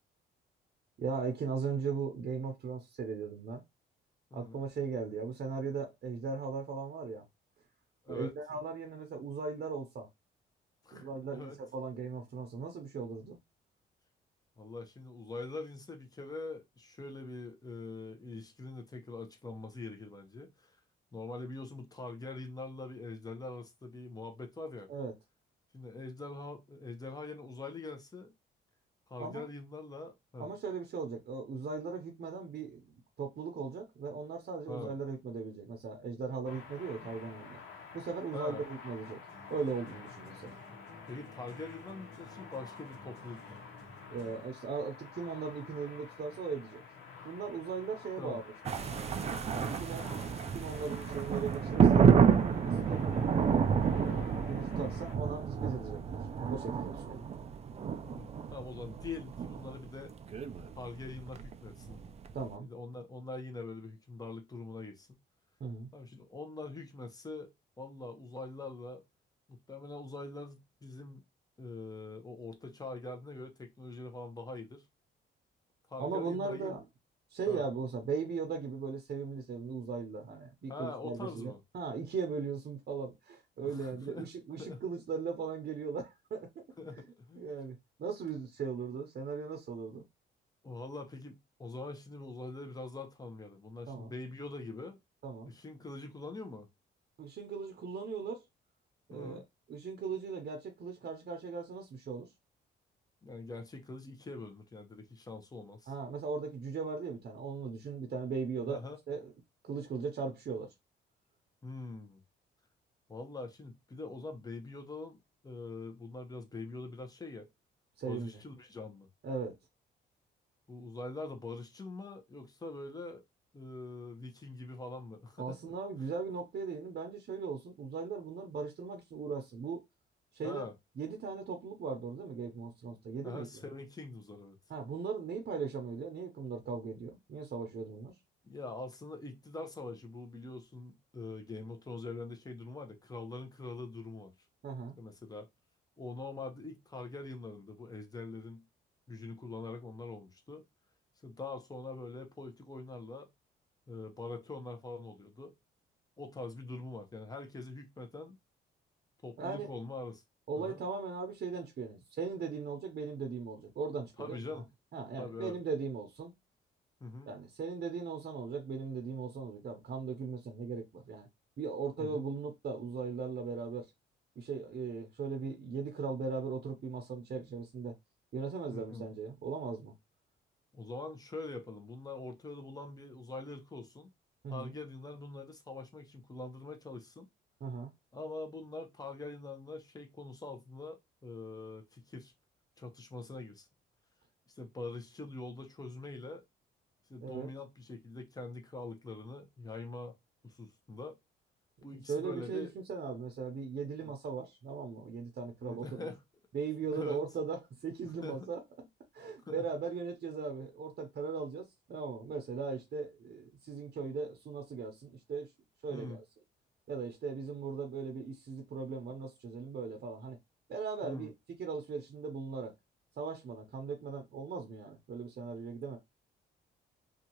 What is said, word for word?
Ya Ekin, az önce bu Game of Thrones'u seyrediyordum ben. Hı. Aklıma şey geldi ya. Bu senaryoda ejderhalar falan var ya. Bu Evet. ejderhalar yerine mesela uzaylılar olsa. Uzaylılar inse Evet. falan Game of Thrones'a nasıl bir şey olurdu? Allah, şimdi uzaylılar inse bir kere şöyle bir e, ilişkinin de tekrar açıklanması gerekir bence. Normalde biliyorsun bu Targaryenlarla bir ejderler arasında bir muhabbet var ya. Evet. Şimdi ejderha, ejderha yerine uzaylı gelse Ama Targaryenlarla ha, ama şöyle bir şey olacak. O uzaylılara hükmeden bir topluluk olacak ve onlar sadece ha, uzaylılara hükmedebilecek. Mesela ejderhalara hükmediyor ya Targaryenlar. Bu sefer uzaylılara ha. hükmedecek. Öyle olduğunu düşün mesela. Peki Targaryenlar mı yoksa başka bir topluluk mu? Ee, işte artık kim onların ipini elinde tutarsa o edecek. Bunlar uzaylılar şeye bağlı Ha, işte. Kime, kim onların şeyini ele geçirirse ipini tutarsa ona hizmet edecekler. O şekilde düşünelim. tamam, o zaman diyelim ki bunlara bir de Good one. Targaryenlar hükmetsin. Bir Tamam. de onlar onlar yine böyle bir hükümdarlık durumuna geçsin. Hı hı. Tamam, şimdi onlar hükmetse valla uzaylılarla muhtemelen uzaylılar bizim e, o orta çağa geldiğine göre teknolojileri falan daha iyidir. Ama Targaryenlara bunlar gel. da şey Ha. ya, bu mesela Baby Yoda gibi böyle sevimli sevimli uzaylılar hani. Bir kılıç Ha, o tarz darbesiyle. mı? Ha, ikiye bölüyorsun falan. Öyle yani. Bir de ışık, ışık kılıçlarıyla falan geliyorlar. Yani nasıl bir şey olurdu? Senaryo nasıl olurdu? Valla peki, o zaman şimdi bu uzaylıları biraz daha tanımayalım. Bunlar şimdi Tamam. Baby Yoda gibi Tamam. ışın kılıcı kullanıyor mu? Işın kılıcı kullanıyorlar. Hı. Ee, ışın kılıcıyla gerçek kılıç karşı karşıya gelse nasıl bir şey olur? Yani gerçek kılıç ikiye bölünür. Yani direkt hiç şansı olmaz. Ha, mesela oradaki cüce vardı ya bir tane. Onunla düşün, bir tane Baby Yoda Aha. işte kılıç kılıca çarpışıyorlar. Hmm. Vallahi şimdi bir de o zaman Baby Yoda'nın e, bunlar biraz Baby Yoda biraz şey ya, Sevimli. barışçıl bir canlı. Evet. Bu uzaylılar da barışçıl mı yoksa böyle e, Viking gibi falan mı? Aslında abi güzel bir noktaya değindin. Bence şöyle olsun. Uzaylılar bunları barıştırmak için uğraşsın. Bu şeyler Ha. yedi tane topluluk vardı orada değil mi Game of Thrones'ta? yedi Aha, miydi? Seven Kingdoms var, evet. Ha, bunlar neyi paylaşamıyordu ya? Niye bunlar kavga ediyor? Niye savaşıyordu bunlar? Ya aslında iktidar savaşı bu, biliyorsun e, Game of Thrones evreninde şey durumu var ya, kralların kralı durumu var. Hı hı. İşte mesela o normalde ilk Targaryenlarında bu ejderlerin gücünü kullanarak onlar olmuştu. İşte daha sonra böyle politik oyunlarla e, Baratheonlar falan oluyordu. O tarz bir durumu var. Yani herkese hükmeten topluluk Yani olma arası. Hı olay hı. tamamen abi şeyden çıkıyor yani. Senin dediğin olacak, benim dediğim olacak. Oradan çıkıyor değil Tabii mi? canım. Ha, yani Tabii, benim evet. dediğim olsun. Hı hı. Yani senin dediğin olsan olacak, benim dediğim olsan olacak. Abi kan dökülmesine ne gerek var yani? Bir orta Hı yol hı. bulunup da uzaylılarla beraber bir şey e, şöyle bir yedi kral beraber oturup bir masanın çerçevesinde Hı yönetemezler mi hı. sence ya? Olamaz mı? O zaman şöyle yapalım. Bunlar orta yolu bulan bir uzaylı ırkı olsun. Hı hı. Targaryenlar bunları savaşmak için kullandırmaya çalışsın. Hı hı. Ama bunlar Targaryenlarla şey konusu altında e, fikir çatışmasına girsin. İşte barışçıl yolda çözmeyle işte Evet. dominant bir şekilde kendi krallıklarını yayma hususunda bu ikisi Şöyle bir böyle şey bir düşünsene abi. Mesela bir yedili Hı. masa var. Tamam mı? Yedi tane kral oturmuş. Baby Yoda da Evet. ortada. Sekizli masa. Beraber yöneteceğiz abi. Ortak karar alacağız. Tamam mı? Mesela işte e, sizin köyde su nasıl gelsin? İşte ş- şöyle Hmm, gelsin. Ya da işte bizim burada böyle bir işsizlik problemi var. Nasıl çözelim böyle falan. Hani beraber hmm. bir fikir alışverişinde bulunarak savaşmadan, kan dökmeden olmaz mı yani? Böyle bir senaryoya gidemem.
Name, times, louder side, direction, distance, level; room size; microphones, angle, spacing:
voice 1, 1.0-3.6 4.3-7.2 8.1-10.1 10.9-13.4 24.9-25.1 29.2-29.5 30.4-37.6 37.9-39.2 39.5-40.6 44.1-46.8 47.2-48.4 48.7-49.0 49.5-50.1 50.5-53.1 53.9-56.2 56.5-57.3 62.3-62.7 65.6-65.9 76.0-76.8 77.3-86.5 87.4-90.0 93.9-94.1 95.2-95.5 97.2-98.4 99.1-99.4 99.7-102.3 105.9-108.8 109.1-109.3 109.6-110.7 118.0-118.3 119.2-119.6 125.4-129.8 130.3-130.6 131.0-133.5 134.7-138.2 144.6-145.0 159.4-159.7 160.5-164.5 164.9-166.3 167.3-171.3 171.6-173.9 174.4-177.9 178.3-179.9 184.4-184.8 187.6-187.9 197.2-197.5 202.1-206.1 206.5-208.6 209.1-215.5 215.8-216.2 216.9-220.4 220.7-221.3 221.6-222.7 223.2-226.0, right 5 dB, 55° right, 0.7 m, -38 dB
voice 2, 10.8-11.6 14.6-20.8 21.1-24.9 25.7-28.3 29.1-30.5 34.7-34.9 38.3-38.6 41.1-43.6 48.2-48.4 52.8-53.1 58.0-60.1 60.8-62.0 62.6-65.2 65.9-69.0 69.5-71.2 71.6-74.9 75.9-76.8 77.5-77.6 80.7-81.6 83.6-84.3 84.6-84.8 86.8-87.5 90.6-95.0 95.5-96.7 99.1-99.4 103.2-105.9 108.7-109.0 111.6-112.2 113.1-117.5 118.0-119.1 120.7-123.2 123.5-125.6 130.4-130.7 133.2-134.6 138.4-144.3 145.0-145.5 146.0-148.7 149.1-150.6 151.2-153.3 153.9-155.5 156.2-158.4 159.2-160.2 160.6-160.8 164.2-164.7 165.2-165.6 167.0-167.3 172.0-172.2 178.7-179.1 180.7-184.1 184.5-187.3 188.1-192.3 192.8-193.7 194.5-196.4 197.1-200.1 200.4-201.2 201.8-202.7 204.0-204.1 205.6-206.2 206.9-207.2 208.0-208.4 209.5-209.7 215.9-216.2 221.0-221.3, left 3 dB, 20° left, 0.8 m, -44 dB
sound 1, 36.5-55.2, left 5 dB, 85° left, 0.9 m, -51 dB
sound 2, 39.3-44.6, left 3 dB, 60° left, 1.4 m, -54 dB
sound 3, 48.7-62.4, right 7 dB, 35° right, 0.4 m, -29 dB
2.6 x 2.4 x 2.9 m
cardioid pair, 90°, 20 cm